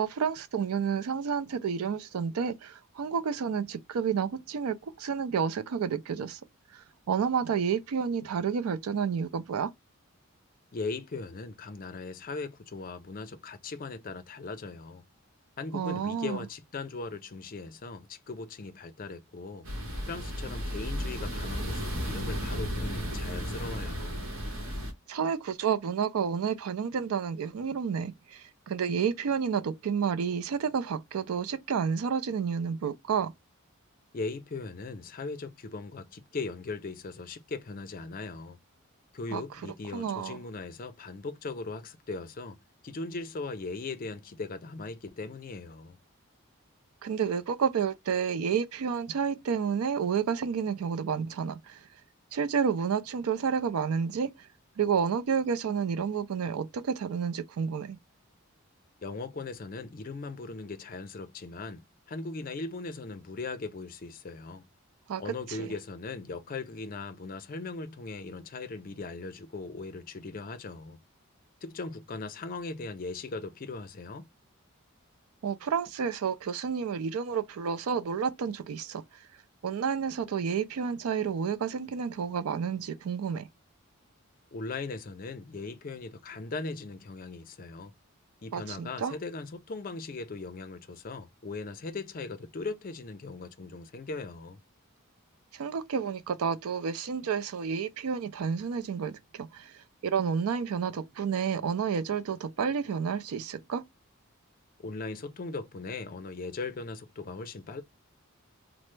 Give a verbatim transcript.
어 프랑스 동료는 상사한테도 이름을 쓰던데 한국에서는 직급이나 호칭을 꼭 쓰는 게 어색하게 느껴졌어. 언어마다 예의 표현이 다르게 발전한 이유가 뭐야? 예의 표현은 각 나라의 사회 구조와 문화적 가치관에 따라 달라져요. 한국은 위계와 아, 집단 조화를 중시해서 직급 호칭이 발달했고, 프랑스처럼 개인주의가 강해져서 이름을 바로 부르는 게 자연스러워요. 사회 구조와 문화가 언어에 반영된다는 게 흥미롭네. 근데 예의 표현이나 높임말이 세대가 바뀌어도 쉽게 안 사라지는 이유는 뭘까? 예의 표현은 사회적 규범과 깊게 연결돼 있어서 쉽게 변하지 않아요. 아, 교육, 미디어, 조직 그렇구나. 문화에서 반복적으로 학습되어서 기존 질서와 예의에 대한 기대가 남아있기 때문이에요. 근데 외국어 배울 때 예의 표현 차이 때문에 오해가 생기는 경우도 많잖아. 실제로 문화 충돌 사례가 많은지, 그리고 언어 교육에서는 이런 부분을 어떻게 다루는지 궁금해. 영어권에서는 이름만 부르는 게 자연스럽지만 한국이나 일본에서는 무례하게 보일 수 있어요. 아, 언어 그치. 교육에서는 역할극이나 문화 설명을 통해 이런 차이를 미리 알려주고 오해를 줄이려 하죠. 특정 국가나 상황에 대한 예시가 더 필요하세요? 어, 프랑스에서 교수님을 이름으로 불러서 놀랐던 적이 있어. 온라인에서도 예의 표현 차이로 오해가 생기는 경우가 많은지 궁금해. 온라인에서는 예의 표현이 더 간단해지는 경향이 있어요. 이 아, 변화가 진짜? 세대 간 소통 방식에도 영향을 줘서 오해나 세대 차이가 더 뚜렷해지는 경우가 종종 생겨요. 생각해보니까 나도 메신저에서 예의 표현이 단순해진 걸 느껴. 이런 온라인 변화 덕분에 언어 예절도 더 빨리 변화할 수 있을까? 온라인 소통 덕분에 언어 예절 변화 속도가 훨씬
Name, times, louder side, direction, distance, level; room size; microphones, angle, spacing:
voice 1, 0.0-6.4 6.7-9.7 15.7-16.5 25.1-33.3 39.3-39.4 39.9-40.4 47.0-51.8 52.3-54.5 54.8-58.0 65.1-65.7 75.4-79.0 79.6-83.5 88.5-89.1 95.5-103.8, right 6 dB, 85° right, 0.4 m, -30 dB
voice 2, 10.7-15.0 15.6-19.7 20.0-24.2 34.1-38.6 39.1-42.6 42.8-46.0 59.0-61.8 62.1-64.7 65.2-71.0 71.6-74.3 84.5-87.9 88.4-94.6 104.8-107.8, left 3 dB, 40° left, 0.4 m, -39 dB
sound 1, 19.6-24.9, equal, 70° right, 0.9 m, -34 dB
3.1 x 2.0 x 3.1 m
head